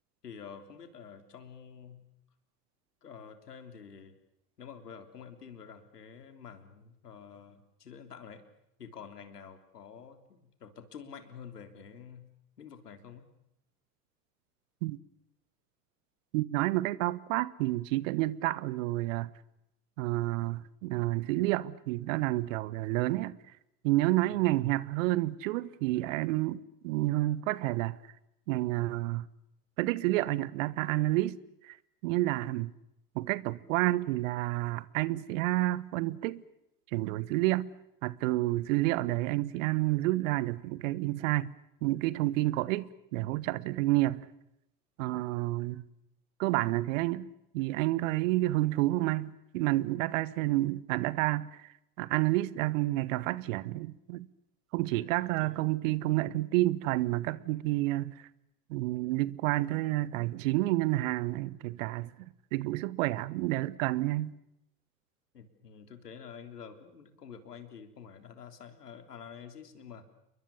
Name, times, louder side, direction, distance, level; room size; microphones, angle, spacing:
voice 1, 0.2-2.1 3.0-4.2 4.6-8.4 8.8-12.3 12.6-13.3 24.3-24.4 54.7-54.8 55.4-55.7 65.3-70.0, left 7 dB, 80° left, 3.4 m, -48 dB
voice 2, 16.3-19.3 20.0-23.4 23.8-28.0 28.5-29.3 29.8-31.4 31.6-31.8 32.0-32.7 33.1-36.4 36.9-37.7 38.0-41.5 41.8-44.3 45.0-45.8 46.4-51.7 52.0-54.3 54.7-58.3 58.7-62.1 62.5-64.3, right 18 dB, 55° right, 1.3 m, -29 dB
29.5 x 22.5 x 7.2 m
figure-of-eight pair, 85°, 47 cm